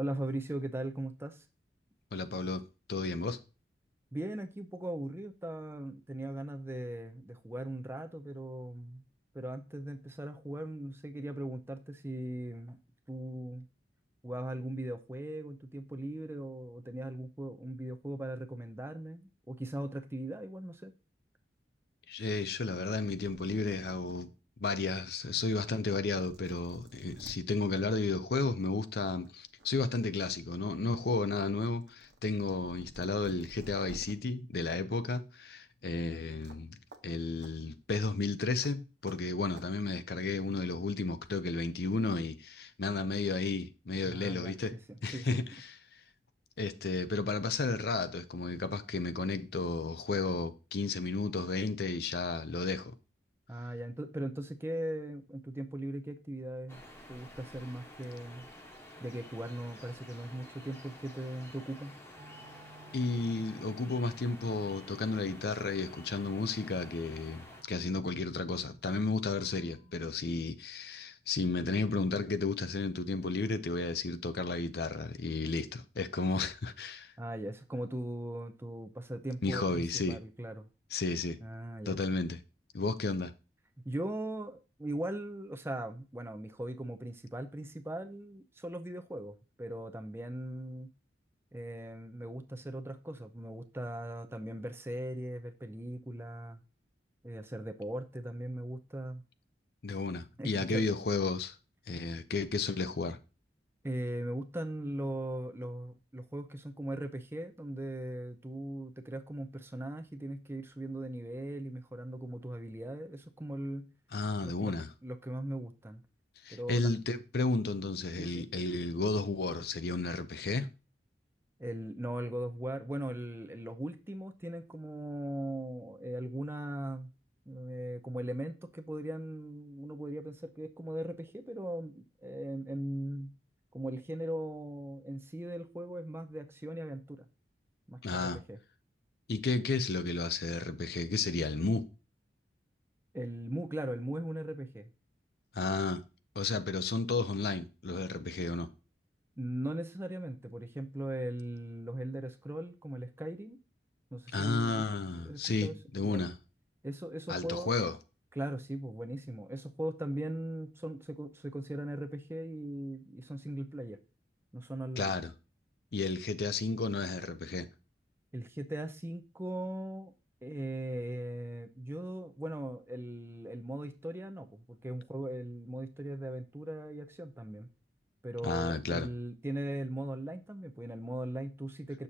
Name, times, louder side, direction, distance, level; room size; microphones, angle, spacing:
voice 1, 0.0-1.4 4.1-9.0 9.3-12.8 13.1-13.7 14.2-20.9 44.0-44.6 44.9-45.4 53.5-56.8 57.1-58.5 59.0-62.0 77.2-80.7 81.4-82.0 83.9-90.9 91.5-96.6 97.2-99.2 100.4-100.9 103.8-113.9 114.4-114.7 115.0-116.0 116.5-116.9 118.2-118.5 121.6-127.1 127.5-133.3 133.7-137.3 137.9-138.6 143.1-144.9 149.4-153.6 154.1-154.9 155.2-156.2 156.8-157.8 158.4-164.0 164.5-165.1 168.3-170.1 170.4-177.7 178.2-182.0, right 1 dB, 15° right, 0.5 m, -39 dB
voice 2, 2.1-2.6 2.9-3.4 22.1-24.3 24.6-36.8 37.0-44.7 45.0-45.8 46.6-52.9 62.9-77.1 79.4-80.2 80.9-81.4 81.9-82.4 82.7-83.3 99.8-101.6 101.9-103.2 114.1-114.9 116.4-120.7 138.0-138.4 139.3-141.9 145.5-146.0 146.4-148.7 154.3-156.4 157.3-157.9 165.0-165.3 165.9-167.7 178.4-179.1, left 3 dB, 60° left, 0.5 m, -33 dB
sound 1, 22.8-22.9 23.0-24.2 24.7-24.8 25.6-25.7 26.1-27.4 28.6-28.8 29.2-30.3 30.6-34.1 36.4-36.6 36.9-37.0 37.4-37.5 38.6-38.7 39.0-39.2 39.5-39.7, right 1 dB, 80° right, 1.1 m, -52 dB
sound 2, 56.7-67.6, left 1 dB, 15° left, 1.1 m, -51 dB
sound 3, 62.2-70.1, equal, 45° right, 1.3 m, -57 dB
7.4 x 6.6 x 2.8 m
head